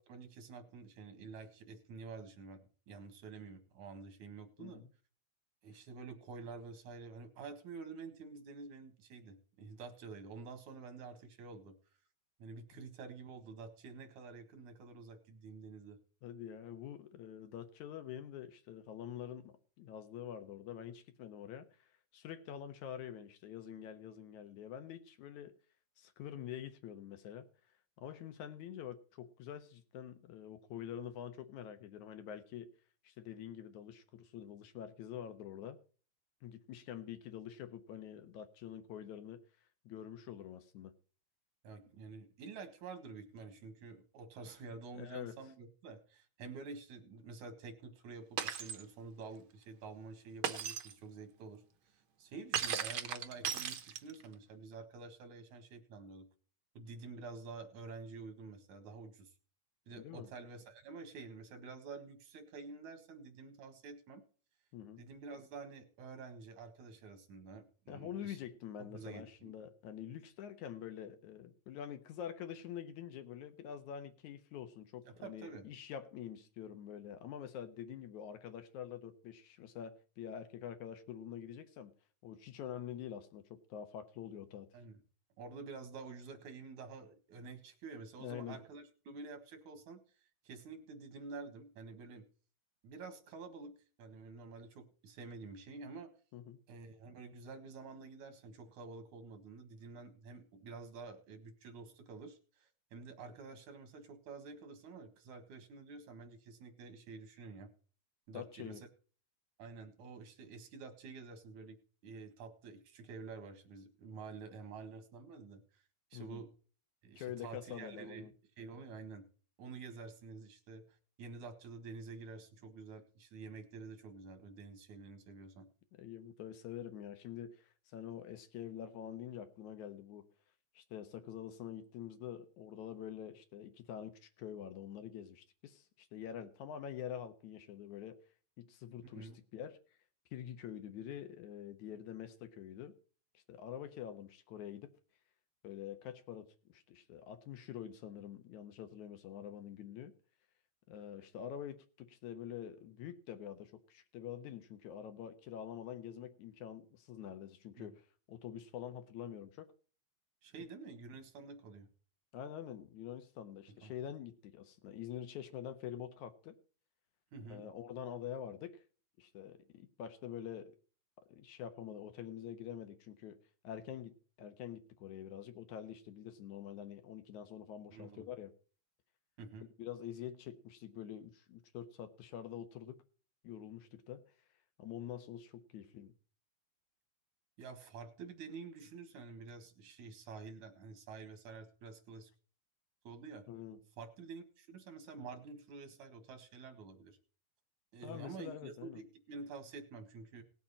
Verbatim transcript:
Bence kesin aklın şey, illaki etkinliği vardı, şimdi ben yanlış söylemeyeyim. O anda şeyim yoktu da. Hı. E işte böyle koylar vesaire. Yani hayatımda gördüğüm en temiz deniz benim şeydi. e, Datça'daydı. Ondan sonra bende artık şey oldu. Yani bir kriter gibi oldu. Datça'ya ne kadar yakın, ne kadar uzak gittiğim denizde. Hadi ya, bu e, Datça'da benim de işte halamların yazlığı vardı orada. Ben hiç gitmedim oraya. Sürekli halam çağırıyor beni, işte yazın gel yazın gel diye. Ben de hiç böyle sıkılırım diye gitmiyordum mesela. Ama şimdi sen deyince bak, çok güzelse cidden e, o koylarını falan çok merak ediyorum. Hani belki işte dediğin gibi dalış kursu, dalış merkezi vardır orada. Gitmişken bir iki dalış yapıp hani Datça'nın koylarını görmüş olurum aslında. Ya, yani illaki vardır büyük ihtimalle, çünkü o tarz bir yerde olmayacağını Evet. sanmıyorum da. Hem böyle işte mesela tekne turu yapıp işte sonra dal şey dalma şey yapabilirsiniz. Çok zevkli olur. Şey düşünüyorum, eğer biraz daha ekonomik düşünürsen, mesela biz arkadaşlarla geçen şey planlıyorduk. Bu Didim biraz daha öğrenciye uygun, mesela daha ucuz. Bir de Öyle mi? otel vesaire, ama şey mesela biraz daha lükse kayayım dersen Didim'i tavsiye etmem. Hı hı. Didim biraz daha hani öğrenci arkadaş arasında, Ya hmm, onu işte diyecektim ben çok de güzel sana gelişiyor. aslında. Hani lüks derken böyle e, böyle hani kız arkadaşımla gidince böyle biraz daha hani keyifli olsun. Ya Çok tabii hani tabii. iş yapmayayım istiyorum böyle. Ama mesela dediğin gibi arkadaşlarla dört beş kişi, mesela bir erkek arkadaş grubuna gideceksem o hiç önemli değil aslında. Çok daha farklı oluyor o tatil. Aynen. Orada biraz daha ucuza kayayım daha öne çıkıyor ya. Mesela o zaman Aynen. arkadaş grubuyla yapacak olsan kesinlikle Didim derdim. Yani böyle biraz kalabalık. Hani benim normalde çok sevmediğim bir şey, ama Hı hı. e, hani böyle güzel bir zamanda gidersen, çok kalabalık olmadığında Didim'den hem biraz daha e, bütçe dostu kalır. Hem de arkadaşlarla mesela çok daha zevk alırsın, ama kız arkadaşınla diyorsan bence kesinlikle şeyi düşünün ya. Datça'yı Datça'yı. mesela. Aynen. O işte eski Datça'yı gezersiniz. Böyle e, tatlı küçük evler var. İşte biz mahalle, e, mahalle arasından bilmez de. Hı İşte hı. bu e, işte Köyde tatil kasabada yerleri falan. şey oluyor. Aynen. Onu gezersiniz. İşte Yeni Datça'da denize girersin. Çok güzel. İşte yemekleri de çok güzel. Böyle deniz şeylerini seviyorsan. Ege, bu tabii severim ya. Şimdi sen o eski evler falan deyince aklıma geldi bu. İşte Sakız Adası'na gittiğimizde orada da böyle işte iki tane küçük köy vardı. Onları gezmiştik biz. İşte yerel, tamamen yerel halkın yaşadığı böyle hiç sıfır Hı hı. turistik bir yer. Pirgi köyüydü biri, e, diğeri de Mesta köyüydü. İşte araba kiralamıştık oraya gidip. Böyle kaç para tutmuştu, işte altmış euroydu sanırım, yanlış hatırlamıyorsam arabanın günlüğü. Ee, işte arabayı tuttuk, işte böyle büyük de bir ada, çok küçük de bir ada değil, çünkü araba kiralamadan gezmek imkansız neredeyse, çünkü otobüs falan hatırlamıyorum çok. Şey değil mi? Yunanistan'da kalıyor. Aynen aynen, Yunanistan'da işte Tamam. şeyden gittik aslında, İzmir Çeşme'den feribot kalktı. Hı Ee, hı. oradan adaya vardık. İşte ilk başta böyle şey yapamadık, otelimize giremedik çünkü erken git erken gittik oraya birazcık. Otelde işte bilirsin, normalde hani on ikiden sonra falan Anladım. boşaltıyorlar ya. Hı hı. Biraz eziyet çekmiştik, böyle üç dört saat dışarıda oturduk. Yorulmuştuk da. Ama ondan sonrası çok keyifliydi. Ya farklı bir deneyim düşünürsen, hani biraz şey sahilden, hani sahil vesaire artık biraz klasik oldu ya. Hı. Farklı bir deneyim düşünürsen mesela Mardin turu vesaire, o tarz şeyler de olabilir. Ha Ee, ama mesela, evet, yazın aynen. pek gitmeni tavsiye etmem, çünkü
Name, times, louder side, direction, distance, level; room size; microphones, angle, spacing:
voice 1, 0.0-4.8 5.6-11.7 12.4-16.0 41.6-51.6 51.9-56.3 56.7-59.3 59.9-64.2 65.0-68.4 68.8-69.5 75.1-75.7 84.7-85.0 85.4-90.0 90.4-92.3 92.8-96.1 96.7-107.7 108.3-108.8 109.6-115.8 116.1-116.5 117.0-118.3 118.6-119.3 119.6-125.7 139.1-139.4 157.8-157.9 160.4-161.9 163.8-163.9 167.3-167.6 177.9-178.3 179.4-179.7 187.6-192.3 193.0-193.4 194.0-197.2 197.9-200.4, right 4 dB, 85° right, 3.2 m, -49 dB
voice 2, 16.2-21.7 22.1-25.6 26.0-27.5 28.0-32.7 33.0-35.8 36.4-39.4 39.8-40.9 44.9-45.4 59.9-60.3 64.7-65.0 67.9-81.9 82.2-84.7 88.2-88.6 96.3-96.6 108.3-108.8 116.1-116.4 117.1-118.3 125.9-130.3 130.7-138.2 138.6-139.8 140.3-143.0 143.3-144.9 145.6-150.1 150.9-159.7 162.3-166.6 167.5-168.8 169.2-170.8 171.3-173.4 173.6-178.5 179.8-183.0 183.4-184.2 184.8-186.1 193.5-193.8 198.0-199.0, left 9 dB, 80° left, 2.6 m, -46 dB
Shatter, 48.4-48.8 50.4-50.9 52.5-54.2, right 8 dB, 60° right, 1.6 m, -36 dB
18.5 x 7.3 x 4.1 m
omnidirectional pair, 3.3 m